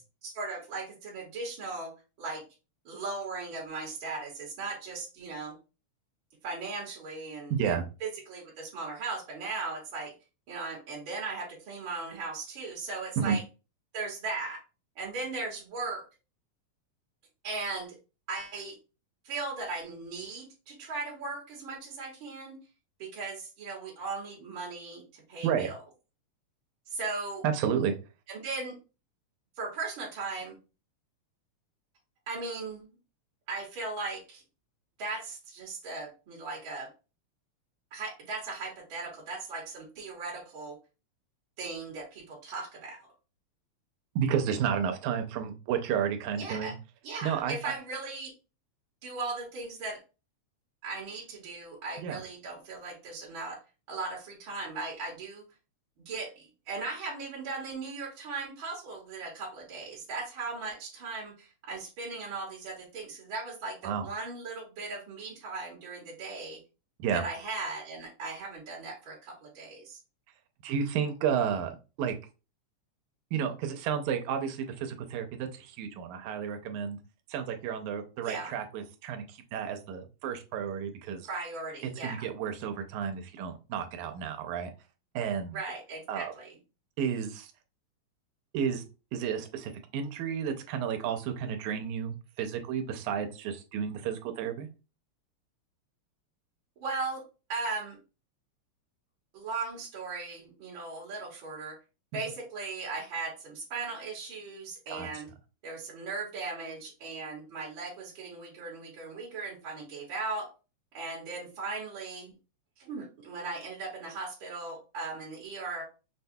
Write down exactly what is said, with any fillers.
sort of like it's an additional like lowering of my status. It's not just, you know, financially and, Yeah. and physically with the smaller house, but now it's like, you know, and, and then I have to clean my own house too. So it's Mhm. like there's that. And then there's work. And I feel that I need to try to work as much as I can because, you know, we all need money to pay Right. bills. So, Absolutely. and then for personal time, I mean, I feel like that's just a like a hy- that's a hypothetical. That's like some theoretical thing that people talk about. Because there's not enough time from what you're already kinda Yeah, doing. No, yeah. I If I I really do all the things that I need to do, I yeah. really don't feel like there's a not a lot of free time. I I do get, and I haven't even done the New York Times puzzle in a couple of days. That's how much time I'm spending on all these other things. So that was like the Wow. one little bit of me time during the day that Yeah. I had, and I haven't done that for a couple of days. Do you think, uh, like, you know, because it sounds like obviously the physical therapy, that's a huge one. I highly recommend. Sounds like you're on the the right Yeah, track with trying to keep that as the first priority because priority. it's gonna Yeah, get worse over time if you don't knock it out now, right? And, right. uh, Exactly. is is is it a specific injury that's kinda, like, also kinda draining you physically besides just doing the physical therapy? Well, um, long story, you know, a little shorter. Mhm. Basically, I had some spinal issues and Gotcha. there was some nerve damage, and my leg was getting weaker and weaker and weaker, and finally gave out. And then finally, when I ended up in the hospital, um, in the E R,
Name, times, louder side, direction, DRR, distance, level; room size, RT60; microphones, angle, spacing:
voice 1, 0.2-1.9 2.2-2.4 2.8-5.5 6.4-10.1 10.5-13.4 13.9-14.6 14.9-16.0 17.4-17.9 18.3-18.7 19.2-22.5 23.0-25.8 26.9-27.4 28.3-28.7 29.6-30.5 32.3-32.9 33.5-34.4 35.0-36.9 37.9-40.7 41.6-43.1 46.4-46.7 47.0-48.3 49.0-50.0 50.8-53.6 53.9-55.4 56.0-66.6 67.1-70.0 78.2-78.6 81.2-82.3 85.5-86.5 96.8-97.2 97.5-98.0 99.3-101.7 102.1-105.3 105.6-110.5 110.9-112.3 112.8-115.8, right 3 dB, 55° right, -3 dB, 1.5 m, -38 dB
voice 2, 7.5-7.8 13.2-13.4 25.4-25.7 27.4-28.0 44.2-46.8 47.2-47.7 52.0-52.2 63.8-64.1 67.0-67.2 70.6-72.2 73.3-77.0 77.3-81.3 82.0-84.7 85.2-85.6 86.1-86.3 87.0-87.5 88.5-88.8 89.1-94.7 104.9-105.2, right 8 dB, 90° right, 5 dB, 2.1 m, -31 dB
5.9 x 2.2 x 2.6 m, 0.31 s
omnidirectional pair, 3.3 m